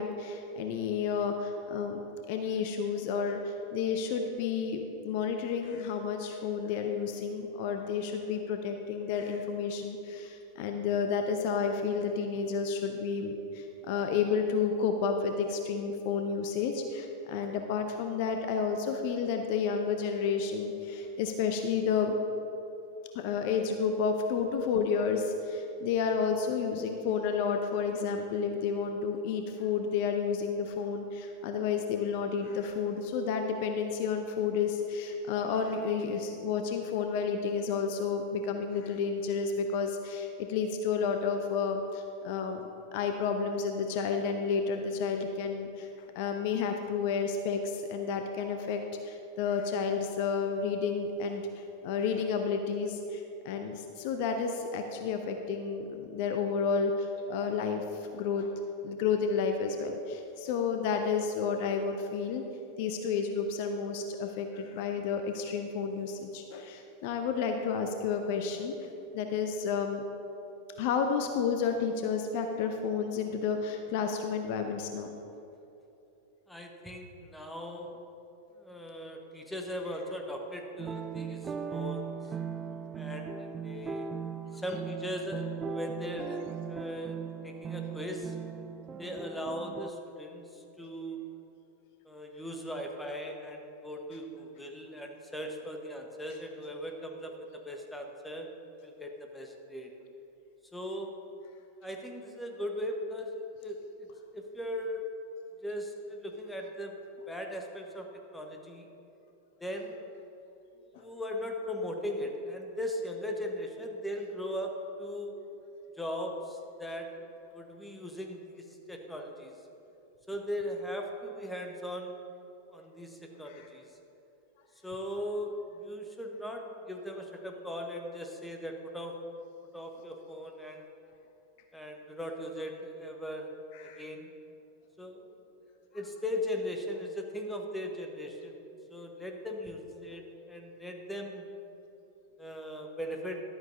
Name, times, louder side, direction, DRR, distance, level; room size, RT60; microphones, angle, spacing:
voice 1, 0.0-2.0 2.3-22.1 23.1-42.6 42.9-45.9 46.1-58.5 58.8-62.4 62.8-68.9 69.1-70.0 70.8-75.1 110.9-111.0 123.5-123.7 133.7-134.0, left 6 dB, 50° left, 5 dB, 0.7 m, -31 dB
voice 2, 76.5-78.0 78.6-82.1 82.9-84.1 84.5-88.3 89.0-91.2 92.0-98.5 98.8-99.9 100.7-101.1 101.8-105.0 105.6-107.0 107.3-108.1 108.3-108.8 109.6-110.2 111.0-114.7 115.0-115.3 116.0-117.1 117.5-119.5 120.3-122.3 122.7-123.9 124.8-129.2 129.7-130.8 131.7-133.5 133.8-134.3 135.0-135.4 135.9-138.6 138.9-141.5 142.4-143.4, left 1 dB, 5° left, 2 dB, 1.3 m, -39 dB
sound 1, 80.8-89.9, right 7 dB, 20° right, 0.4 m, -38 dB
13.5 x 12.0 x 2.8 m, 2.9 s
figure-of-eight pair, 90°, 0 cm